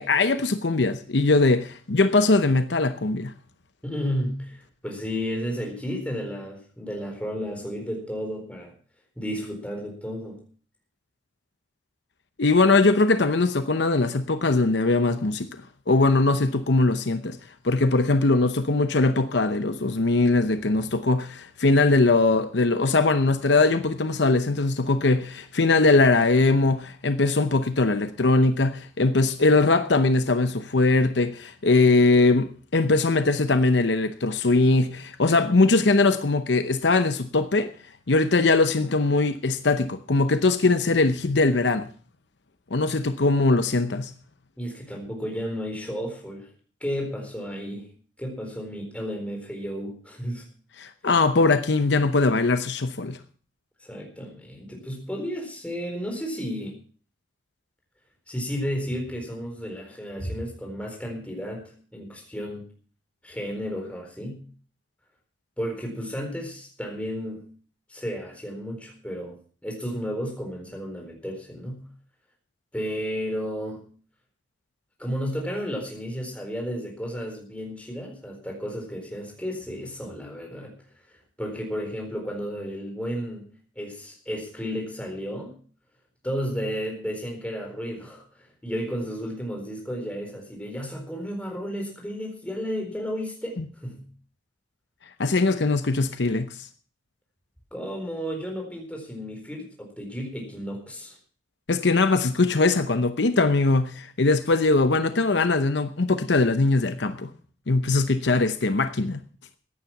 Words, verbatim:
Ah, ella puso cumbias. Y yo de, yo paso de metal a cumbia. Mm, Pues sí, ese es el chiste de las, de las rolas, oír de todo para disfrutar de todo. Y bueno, yo creo que también nos tocó una de las épocas donde había más música. O bueno, no sé tú cómo lo sientes. Porque, por ejemplo, nos tocó mucho la época de los dos mil, de que nos tocó final de lo, de lo... O sea, bueno, nuestra edad ya un poquito más adolescentes nos tocó que final de la era emo, empezó un poquito la electrónica, empezó, el rap también estaba en su fuerte, eh, empezó a meterse también el electro swing. O sea, muchos géneros como que estaban en su tope y ahorita ya lo siento muy estático. Como que todos quieren ser el hit del verano. O no sé tú cómo lo sientas. Y es que tampoco ya no hay shuffle. ¿Qué pasó ahí? ¿Qué pasó mi L M F A O? Ah, pobre Kim, ya no puede bailar su shuffle. Exactamente. Pues podría ser, no sé si, si sí decir que somos de las generaciones con más cantidad en cuestión géneros o así. Porque pues antes también se hacían mucho, pero estos nuevos comenzaron a meterse, ¿no? Pero como nos tocaron en los inicios, había desde cosas bien chidas hasta cosas que decías, ¿qué es eso, la verdad? Porque, por ejemplo, cuando el buen es Skrillex salió, todos de- decían que era ruido. Y hoy con sus últimos discos ya es así de, ya sacó nueva rola Skrillex, ¿ya, le, ya lo oíste? Hace años que no escucho Skrillex. ¿Cómo? Yo no pinto sin mi First of the Year Equinox. Es que nada más escucho esa cuando pito, amigo. Y después digo, bueno, tengo ganas de no- un poquito de los niños del campo. Y empiezo a escuchar este Máquina.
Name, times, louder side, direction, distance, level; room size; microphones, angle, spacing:
voice 1, 0.0-3.3 12.4-15.6 15.9-17.4 17.6-37.7 38.1-41.9 42.7-44.1 50.8-53.2 95.2-96.7 101.7-107.3 107.7-109.2, left 3 dB, 65° left, 0.8 m, -21 dB
voice 2, 3.8-8.7 9.2-10.4 44.6-46.5 46.8-47.9 48.2-50.4 53.8-56.7 58.3-62.6 63.2-64.4 65.6-67.4 67.9-69.4 69.6-71.8 72.7-73.8 75.0-80.7 81.4-83.4 83.8-85.5 86.2-94.0 97.7-101.2, equal, 5° left, 4.2 m, -33 dB
15.0 x 10.0 x 5.9 m
head